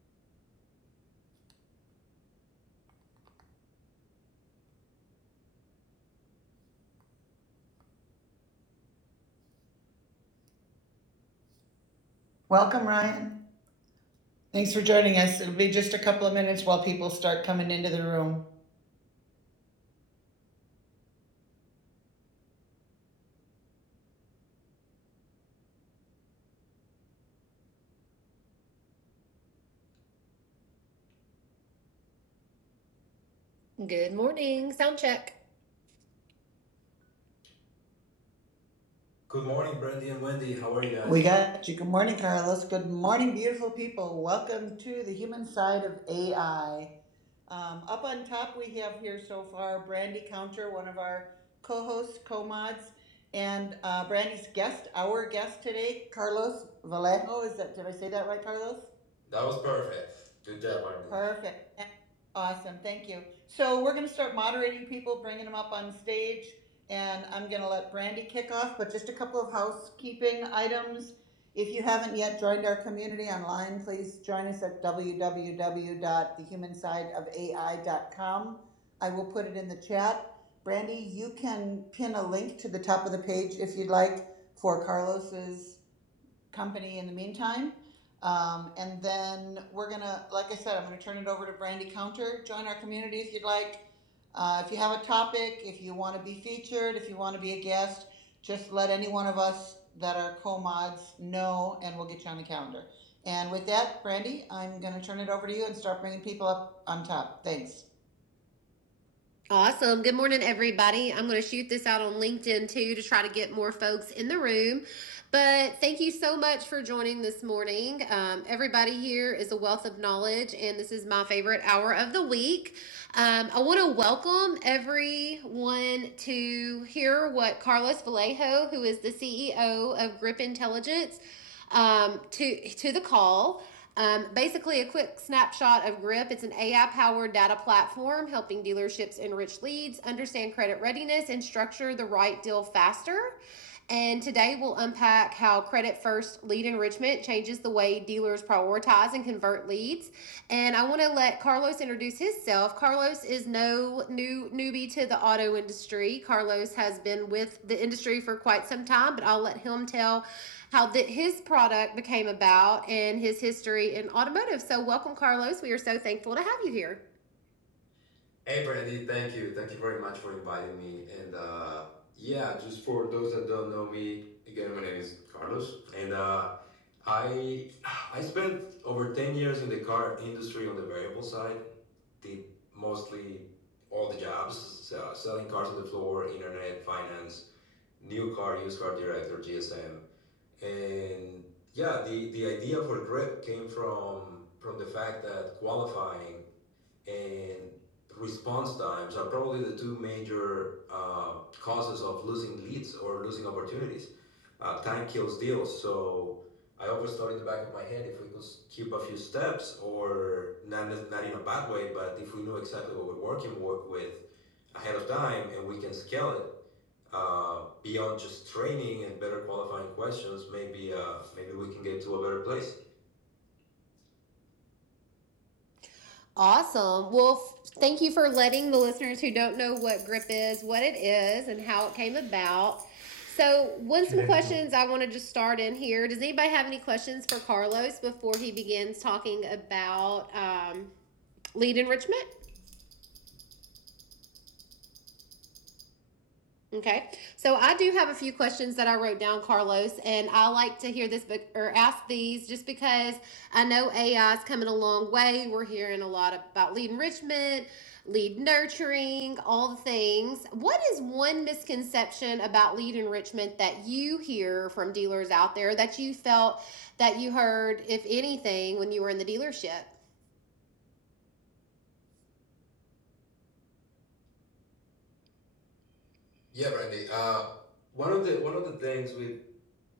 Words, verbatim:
Welcome, Ryan. Thanks for joining us. It'll be just a couple of minutes while people start coming into the room. Good morning. Sound check. Good morning, Brandy and Wendy. How are you guys? We got you. Good morning, Carlos. Good morning, beautiful people. Welcome to the human side of A I. Um, up on top, we have here so far Brandy Counter, one of our co-hosts, co-mods, and uh, Brandy's guest, our guest today, Carlos Vallejo. Is that? Did I say that right, Carlos? That was perfect. Good job, Brandy. Perfect. Awesome. Thank you. So we're going to start moderating people, bringing them up on stage. And I'm going to let Brandy kick off, but just a couple of housekeeping items. If you haven't yet joined our community online, please join us at w w w dot the human side of A I dot com. I will put it in the chat. Brandy, you can pin a link to the top of the page if you'd like for Carlos's company in the meantime. Um, and then we're going to, like I said, I'm going to turn it over to Brandy Counter. Join our community if you'd like. Uh, if you have a topic, if you want to be featured, if you want to be a guest, just let any one of us that are co-mods know and we'll get you on the calendar. And with that, Brandy, I'm going to turn it over to you and start bringing people up on top. Thanks. Awesome. Good morning, everybody. I'm going to shoot this out on LinkedIn too to try to get more folks in the room. But thank you so much for joining this morning. Um, everybody here is a wealth of knowledge, and this is my favorite hour of the week. Um, I want to welcome everyone to hear what Carlos Vallejo, who is the C E O of Grip Intelligence, um, to, to the call. Um, basically, a quick snapshot of Grip. It's an A I-powered data platform helping dealerships enrich leads, understand credit readiness, and structure the right deal faster. And today we'll unpack how Credit First Lead Enrichment changes the way dealers prioritize and convert leads. And I want to let Carlos introduce himself. Carlos is no new newbie to the auto industry. Carlos has been with the industry for quite some time, but I'll let him tell how the, his product became about and his history in automotive. So welcome, Carlos. We are so thankful to have you here. Hey, Brandy. Thank you. Thank you very much for inviting me. And uh, yeah, just for those that don't know me, again, my name is Carlos. And uh, I I spent over ten years in the car industry on the variable side. Did mostly all the jobs, uh, selling cars on the floor, internet, finance, new car, used car director, G S M. And yeah, the, the idea for Grip came from from the fact that qualifying and response times are probably the two major uh, causes of losing leads or losing opportunities. Uh, time kills deals. So I always thought in the back of my head, if we could keep a few steps, or not, not in a bad way, but if we knew exactly what we're working with ahead of time and we can scale it, Uh, beyond just training and better qualifying questions, maybe uh, maybe we can get to a better place. Awesome. Well, thank you for letting the listeners who don't know what Grip is, what it is, and how it came about. So one some questions I want to just start in here. Does anybody have any questions for Carlos before he begins talking about um, lead enrichment? Okay, so I do have a few questions that I wrote down, Carlos, and I like to hear this or ask these just because I know A I is coming a long way. We're hearing a lot about lead enrichment, lead nurturing, all the things. What is one misconception about lead enrichment that you hear from dealers out there that you felt that you heard, if anything, when you were in the dealership? Yeah, Brandy. Uh, one of the one of the things with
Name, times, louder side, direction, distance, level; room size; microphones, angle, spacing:
voice 1, 12.5-13.4 14.5-18.4 41.0-46.9 47.5-51.2 51.6-52.8 53.3-56.5 56.8-58.8 61.1-61.5 62.3-63.2 63.5-66.5 66.9-71.1 71.5-78.5 79.0-80.2 80.7-84.1 84.6-85.6 86.5-87.7 88.2-93.7 94.3-102.8 103.2-106.6 106.9-107.7, right 2 dB, 20° right, 0.7 m, -31 dB
voice 2, 33.8-35.2 109.5-167.0 226.0-227.4 227.8-240.9 241.5-242.3 246.7-269.8, right 7 dB, 40° right, 0.3 m, -27 dB
voice 3, 39.3-41.1 59.3-61.1 168.5-171.8 172.2-174.2 174.5-176.5 177.0-178.6 178.8-181.6 182.2-182.4 182.7-183.4 183.9-187.4 188.0-190.0 190.6-191.4 191.7-196.4 197.1-197.7 198.1-204.1 204.6-206.3 206.8-214.1 214.7-216.4 217.1-222.7 276.5-277.4 277.9-279.3, left 1 dB, 60° left, 3.5 m, -34 dB
sound 1, 228.0-238.8 239.2-239.3 239.5-245.8, right 5 dB, 85° right, 1.2 m, -44 dB
11.0 x 4.6 x 4.3 m
head